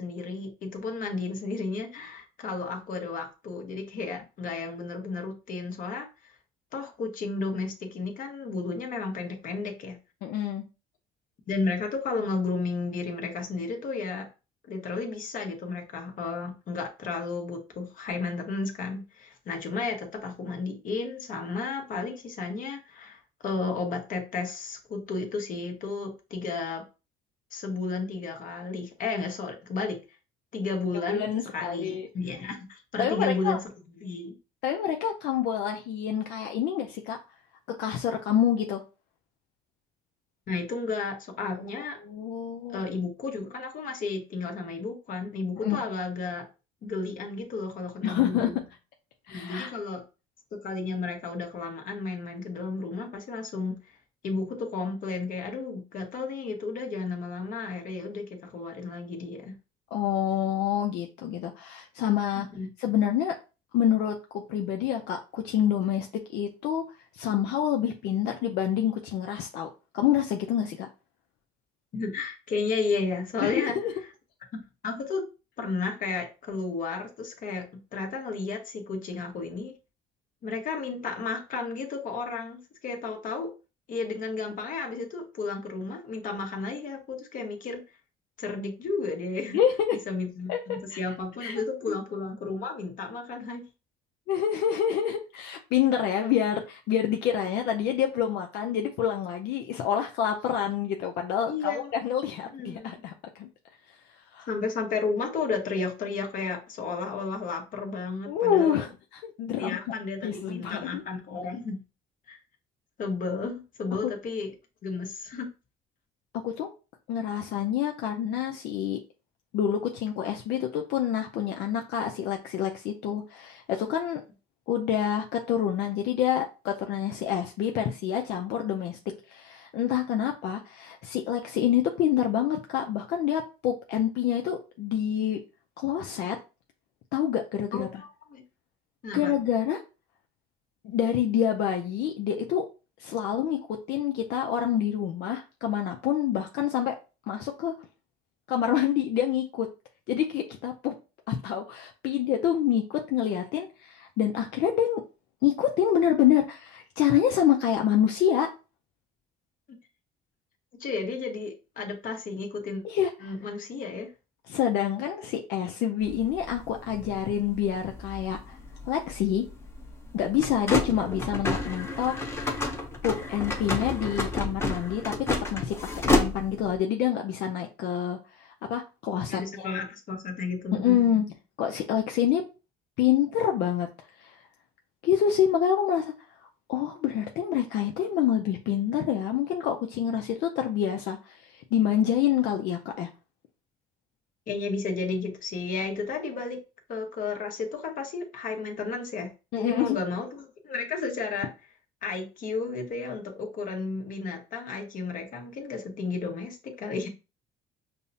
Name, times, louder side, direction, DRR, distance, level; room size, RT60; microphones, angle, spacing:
voice 1, 0.0-6.3 6.7-10.0 11.5-14.3 14.7-26.8 27.5-30.0 30.5-33.6 34.0-34.4 40.5-42.0 42.7-46.4 46.8-48.6 49.3-50.0 50.5-53.8 54.2-59.5 62.4-62.7 71.9-73.8 74.5-75.3 75.6-79.7 80.4-83.5 83.9-87.8 88.4-89.6 90.1-93.6 101.5-101.9 102.4-103.0 104.5-108.9 109.6-111.8 112.3-112.4 113.0-114.5 114.8-115.5 137.7-138.4 139.0-139.3 160.8-162.8 163.2-164.1 179.3-181.0 194.5-196.6 196.9-199.3 199.6-201.5 202.0-207.1, left 4 dB, 55° left, 2 dB, 1.0 m, -33 dB
voice 2, 10.2-10.6 31.1-32.1 33.0-33.6 34.6-37.2 37.8-38.8 42.0-42.8 45.6-45.8 48.0-48.5 49.3-49.7 59.9-62.5 62.8-63.3 63.7-66.1 66.3-69.7 69.9-70.9 73.4-73.9 89.5-90.0 90.5-90.6 90.9-91.0 91.4-91.6 91.9-92.0 94.3-103.5 103.9-104.0 104.3-104.5 108.3-109.8 110.2-111.0 116.4-116.7 117.1-119.0 119.5-124.2 124.7-129.0 129.3-135.4 135.8-136.4 137.1-138.0 139.1-139.8 140.8-142.7 143.0-146.9 147.3-147.7 148.5-149.7 150.1-150.9 151.3-155.0 155.4-158.5 162.8-163.3 164.5-168.6 168.8-169.5 170.1-172.2 172.4-172.7 173.0-175.8 176.0-179.7 180.7-181.2 181.6-182.4 183.0-183.9 184.2-184.4 185.0-186.1 186.7-193.1 199.5-200.0, left 10 dB, 80° left, 3 dB, 0.5 m, -27 dB
sound 1, 166.0-176.8, left 2 dB, 15° left, 0.7 m, -31 dB
5.4 x 2.0 x 2.6 m, 0.31 s
cardioid pair, 110°, 17 cm